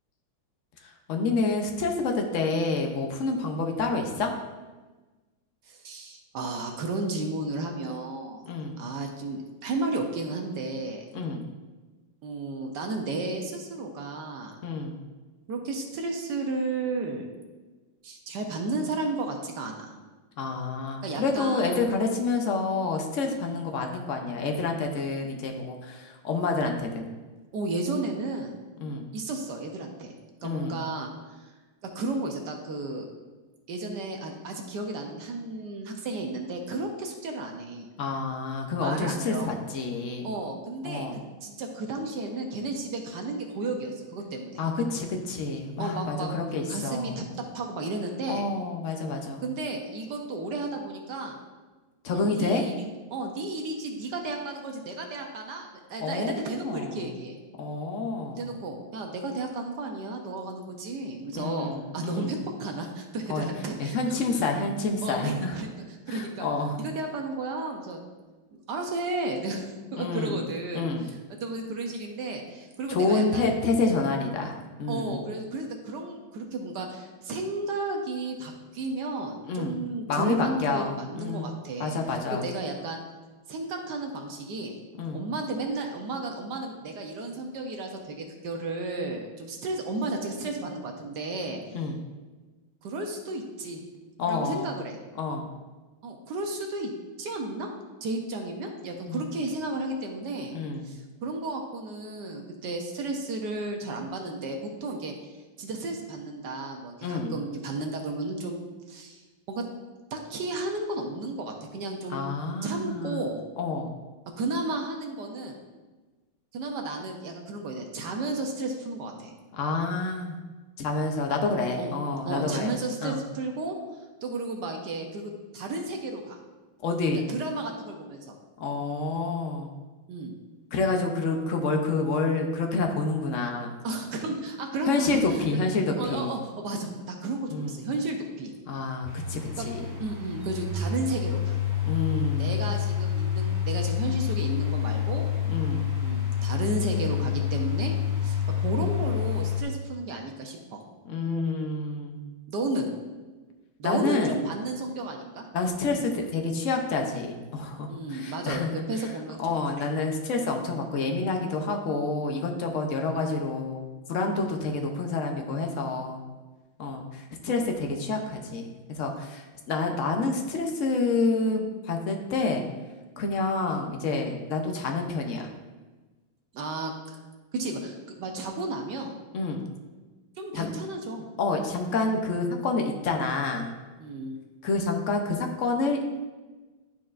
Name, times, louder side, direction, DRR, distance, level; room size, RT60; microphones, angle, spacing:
voice 1, 0.8-4.4 8.4-8.8 11.1-11.4 14.6-15.0 20.4-27.1 28.8-29.1 30.4-30.8 38.0-40.3 40.8-41.2 44.6-47.2 48.3-49.4 52.0-52.6 56.0-57.1 57.6-58.5 61.3-62.3 63.3-63.5 63.8-65.6 66.1-66.8 70.0-70.4 70.7-71.1 72.9-75.2 79.5-79.8 80.1-81.5 81.8-82.4 85.0-85.2 91.7-92.0 94.2-94.7 95.2-95.5 99.1-99.2 100.5-100.9 107.0-107.3 112.1-113.2 113.6-113.9 119.6-120.4 120.8-122.7 123.0-123.2 126.8-127.3 128.6-129.8 130.7-133.7 134.9-136.3 137.5-137.8 138.7-139.9 141.8-142.6 145.5-145.9 151.0-152.2 153.8-154.4 155.5-158.7 159.0-159.1 159.4-166.2 166.8-172.7 173.2-175.5 179.3-179.6 180.5-180.7 181.4-183.7 184.6-186.0, left 3 dB, 75° left, 3 dB, 0.7 m, -28 dB
voice 2, 5.7-8.4 8.8-11.0 12.2-14.6 15.5-17.3 18.0-19.9 21.0-21.8 23.4-23.6 27.5-28.5 29.1-30.2 30.4-31.1 31.4-31.5 31.9-33.1 33.7-37.9 38.8-39.5 40.2-44.6 45.8-46.3 46.7-47.2 47.5-48.5 49.4-51.4 52.1-57.4 58.4-64.4 65.0-66.5 66.8-68.0 68.5-73.4 74.9-83.0 83.5-84.8 85.1-91.8 92.8-93.8 94.2-95.0 96.0-96.9 97.2-97.7 98.0-100.6 100.8-105.1 105.6-108.6 108.9-109.2 109.5-109.6 110.1-112.2 112.6-113.4 114.4-115.6 116.5-119.3 121.8-121.9 122.3-123.8 124.2-126.4 127.3-128.3 130.1-130.3 133.8-135.6 136.0-138.5 139.6-139.7 140.0-141.6 142.4-145.2 146.0-147.9 148.2-150.8 152.5-152.9 153.8-155.4 157.9-159.9 176.5-177.2 177.5-179.1 180.4-181.3 184.0-184.4, right 2 dB, 65° right, 3 dB, 1.2 m, -33 dB
sound 1, 139.0-149.6, left 9 dB, 15° right, 0.6 m, -28 dB
11.5 x 4.5 x 2.5 m, 1.2 s
omnidirectional pair, 2.2 m